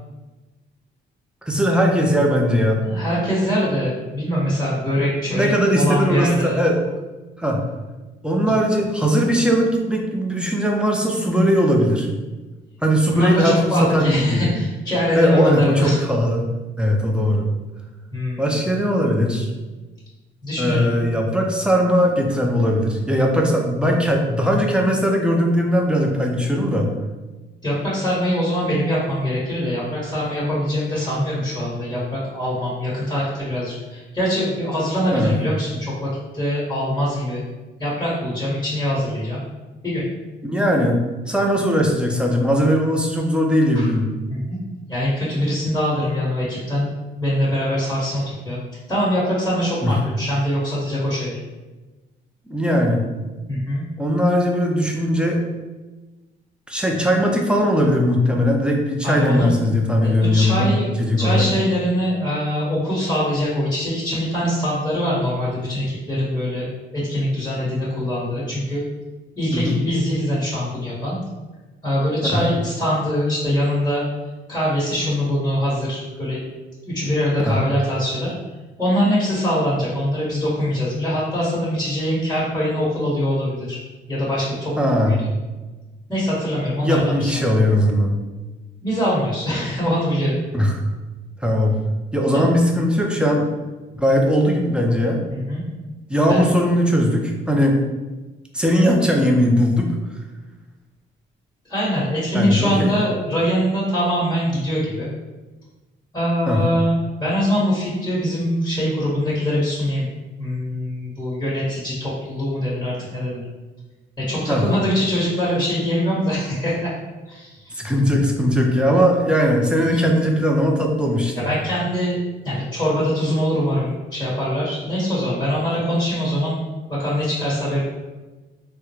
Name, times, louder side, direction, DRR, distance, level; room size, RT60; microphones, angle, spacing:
voice 1, 1.4-2.8 5.3-6.8 7.4-7.6 8.2-12.1 12.8-14.5 15.1-16.4 16.8-17.5 18.4-19.5 20.6-26.9 35.1-35.4 40.4-41.0 41.3-44.1 49.8-50.0 52.5-53.1 54.0-55.4 56.7-60.7 61.0-61.5 69.5-69.8 72.3-72.5 77.5-77.6 84.8-85.2 86.8-88.2 90.5-90.7 91.4-91.8 92.1-93.5 93.9-95.2 96.1-97.7 98.5-99.9 102.3-102.9 106.5-106.7 114.5-114.6 117.8-121.5, equal, 5° right, 0 dB, 0.5 m, -19 dB
voice 2, 2.8-5.5 5.7-6.6 13.1-16.0 18.1-18.6 20.4-21.0 27.6-37.4 37.8-39.4 39.8-40.0 43.7-43.9 44.3-44.6 44.9-46.9 47.2-48.6 48.9-51.4 53.5-53.8 59.0-59.5 60.2-60.9 61.2-68.8 69.4-71.2 71.8-74.0 74.5-76.4 76.8-78.3 78.8-83.8 84.1-85.1 86.1-87.3 88.8-90.4 92.3-92.5 95.3-95.6 96.3-96.5 101.7-105.1 106.1-110.0 110.4-113.4 114.2-116.9 117.3-117.8 119.8-120.1 121.3-122.2 122.4-126.6 126.9-127.8, equal, 15° left, -8 dB, 1.3 m, -23 dB
3.5 x 2.2 x 3.0 m, 1.2 s
cardioid pair, 90°, 20 cm